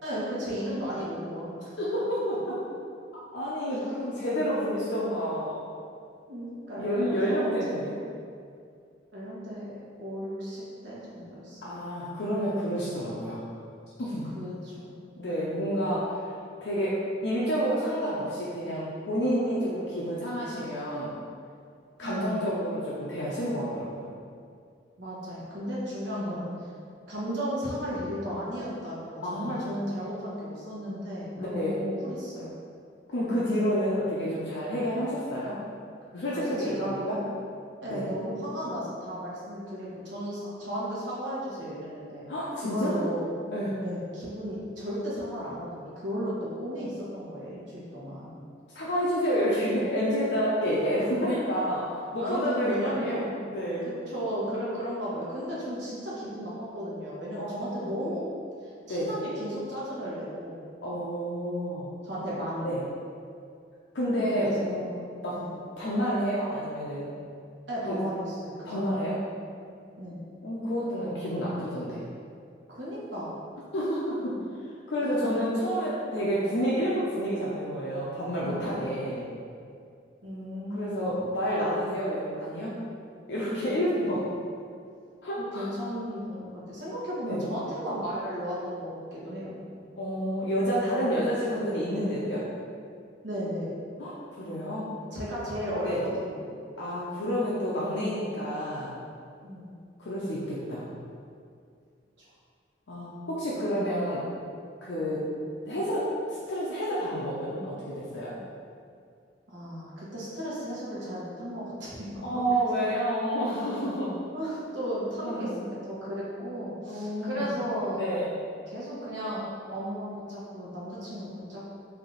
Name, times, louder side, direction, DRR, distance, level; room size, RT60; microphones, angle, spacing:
voice 1, 0.0-1.7 3.7-3.9 6.3-7.8 9.1-11.6 14.3-14.9 22.0-22.4 25.0-26.5 27.1-32.5 36.3-37.2 37.8-42.3 42.6-43.3 43.8-48.4 52.2-53.4 54.1-58.2 58.6-60.6 62.0-62.7 64.3-65.0 65.3-65.5 67.7-68.9 70.0-70.2 72.7-73.3 75.2-75.3 80.2-81.0 85.4-89.6 93.2-93.7 95.1-96.5 99.4-99.8 102.2-102.3 105.1-105.2 109.5-112.2 112.8-112.9 114.3-118.0 118.7-119.4 119.7-121.7, equal, 80° right, -7 dB, 1.1 m, -35 dB
voice 2, 1.8-2.6 3.3-5.6 6.8-7.9 11.6-13.4 14.0-14.4 15.2-16.3 16.6-17.0 17.2-21.1 22.0-24.1 26.2-26.4 29.2-29.6 31.4-31.8 33.1-35.6 36.1-37.2 37.9-38.1 42.3-42.9 43.5-43.8 48.7-53.2 53.5-53.9 57.4-57.9 58.9-59.1 60.8-61.9 62.6-62.8 63.9-64.5 65.2-65.4 65.8-67.1 67.8-68.0 68.6-69.2 70.4-72.0 73.7-74.4 74.9-79.3 80.7-82.7 83.3-84.2 85.2-85.7 87.2-87.4 90.0-92.4 94.0-94.9 95.8-96.0 96.8-98.9 100.0-100.8 102.9-104.2 104.8-105.3 105.6-108.4 112.2-114.1 115.2-115.5 116.9-117.5 118.0-118.3, equal, 70° left, -7 dB, 0.5 m, -29 dB
3.3 x 2.7 x 3.8 m, 2.3 s
head